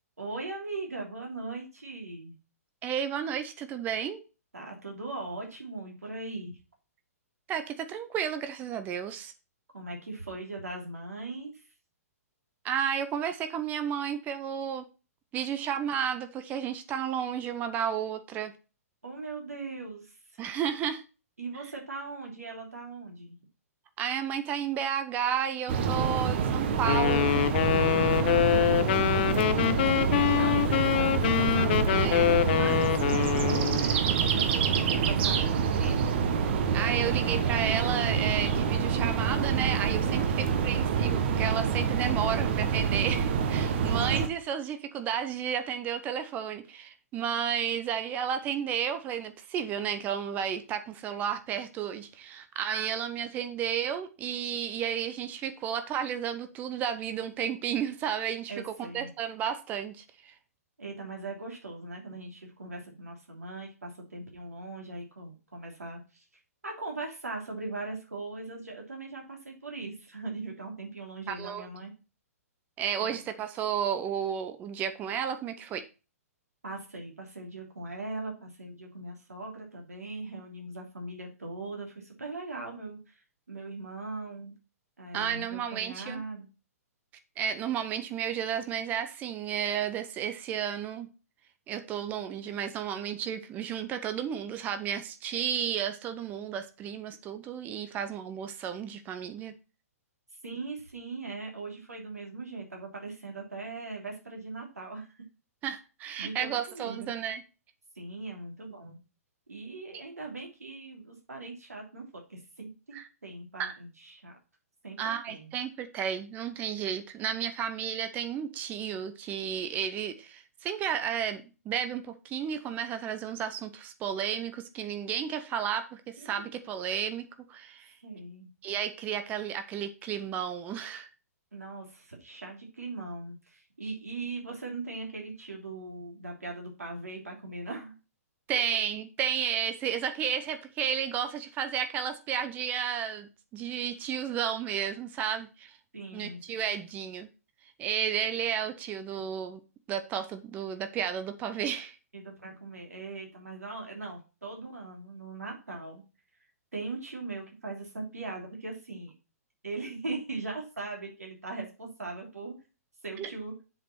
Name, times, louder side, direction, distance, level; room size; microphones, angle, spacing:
voice 1, 0.2-2.3 4.5-6.6 9.7-11.6 19.0-20.4 21.4-23.4 27.9-28.9 29.2-29.4 30.0-36.2 40.1-40.6 43.9-44.1 58.5-59.1 60.8-66.2 66.6-71.9 73.0-73.2 76.6-83.1 83.5-84.5 85.0-86.5 100.4-105.1 106.2-107.1 107.9-109.0 109.5-112.0 112.3-113.0 113.2-114.4 114.8-115.5 126.2-126.5 128.0-128.5 131.5-137.9 145.9-146.4 152.1-156.0 156.7-159.1 159.6-162.5 163.0-163.5, right 3 dB, 70° right, 3.0 m, -40 dB
voice 2, 2.8-4.2 7.5-9.3 12.6-14.9 15.3-18.5 20.4-21.0 24.0-27.4 31.9-32.3 36.7-60.3 71.3-71.7 72.8-75.8 85.1-86.2 87.4-91.1 91.7-99.5 105.6-107.4 112.9-113.1 113.6-113.7 115.0-127.9 128.6-131.1 138.5-145.8 146.1-147.3 147.8-149.6 149.9-152.0 163.2-163.3, right 8 dB, 20° right, 0.8 m, -32 dB
sound 1, 25.7-44.3, right 6 dB, 40° right, 1.3 m, -27 dB
Wind instrument woodwind instrument, 26.9-33.8, left 13 dB, 40° left, 0.6 m, -25 dB
7.5 x 5.2 x 5.8 m
figure-of-eight pair, 120°, 8 cm